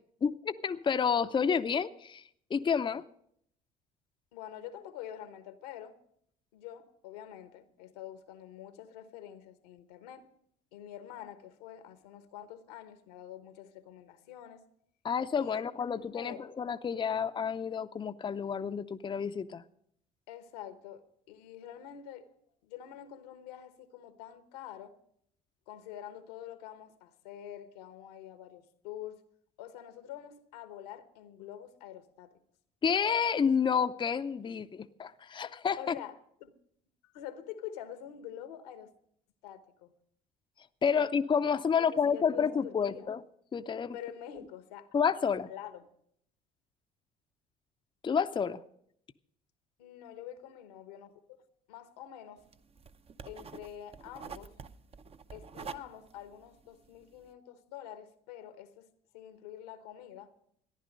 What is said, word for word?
Pero se oye bien. ¿Y qué más? Bueno, yo tampoco he ido realmente, pero yo, obviamente, he estado buscando muchas referencias en internet y mi hermana, que fue hace unos cuantos años, me ha dado muchas recomendaciones Ah, eso es y bueno cuando tú tienes pero, personas que ya han ido como que al lugar donde tú quieras visitar. exacto, y realmente yo no me lo encontré un viaje así como tan caro, considerando todo lo que vamos a hacer, que aún hay a varios tours. O sea, nosotros vamos a volar en globos aerostáticos. ¿Qué? No, qué envidia. O sea, o sea, tú te escuchando, es un globo aerostático. Pero, ¿y cómo más o menos Eso cuál es ya el tú lo subes por allá. presupuesto? Si ustedes, Pero en México, o sea, tú vas sola, al lado. tú vas sola. No, yo voy con mi novio, nosotros más o menos entre ambos estimamos algunos dos mil quinientos dólares, pero eso es sin incluir la comida.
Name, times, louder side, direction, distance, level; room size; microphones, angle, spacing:
voice 1, 0.2-2.2 2.5-3.0 15.0-19.6 32.8-35.9 40.8-43.2 43.5-44.0 44.9-45.5 48.0-48.6, left 6 dB, 25° left, 0.6 m, -29 dB
voice 2, 4.3-6.0 6.5-10.3 10.7-14.6 15.4-16.4 20.3-22.3 22.6-25.0 25.7-29.2 29.6-32.3 35.8-36.1 36.4-36.5 37.0-38.9 39.4-39.9 40.9-41.1 41.7-43.1 43.9-44.9 45.5-45.9 49.8-51.2 51.7-52.4 53.2-54.5 55.3-58.9 59.1-60.3, left 10 dB, 80° left, 1.1 m, -46 dB
sound 1, 52.4-57.3, right 5 dB, 30° right, 0.7 m, -47 dB
14.5 x 10.5 x 5.3 m
hypercardioid pair, 65°, 20 cm